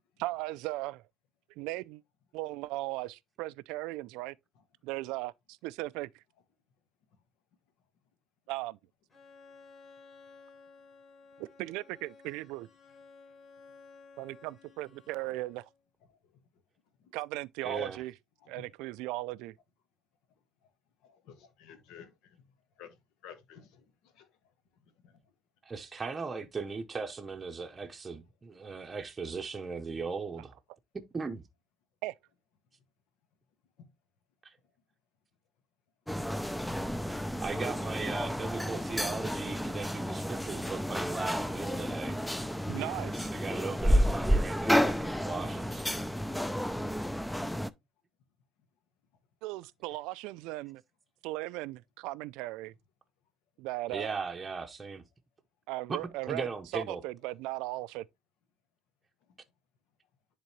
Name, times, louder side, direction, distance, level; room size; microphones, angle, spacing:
voice 1, 0.2-1.0 1.6-2.0 2.3-4.3 4.8-5.3 5.6-6.1 8.5-8.8 11.4-12.7 14.2-15.6 17.1-18.1 18.5-19.5 32.0-32.1 42.7-43.3 49.4-50.8 51.2-52.7 53.6-54.1 55.7-56.5 56.7-58.0, right 19 dB, 85° right, 0.3 m, -37 dB
Bowed string instrument, 9.1-15.8, left 4 dB, 30° left, 4.1 m, -56 dB
voice 2, 17.6-18.0 25.6-30.6 31.1-31.4 34.4-34.6 37.0-42.2 43.3-45.9 53.9-55.0 55.9-56.0 56.3-57.0, right 4 dB, 20° right, 0.7 m, -38 dB
voice 3, 21.0-22.1 22.8-23.0 23.2-23.8 24.2-24.3 25.0-25.2, left 8 dB, 80° left, 1.5 m, -51 dB
sound 1, 36.1-47.7, equal, 5° left, 0.4 m, -31 dB
10.5 x 3.7 x 3.1 m
cardioid pair, 125°, 0 cm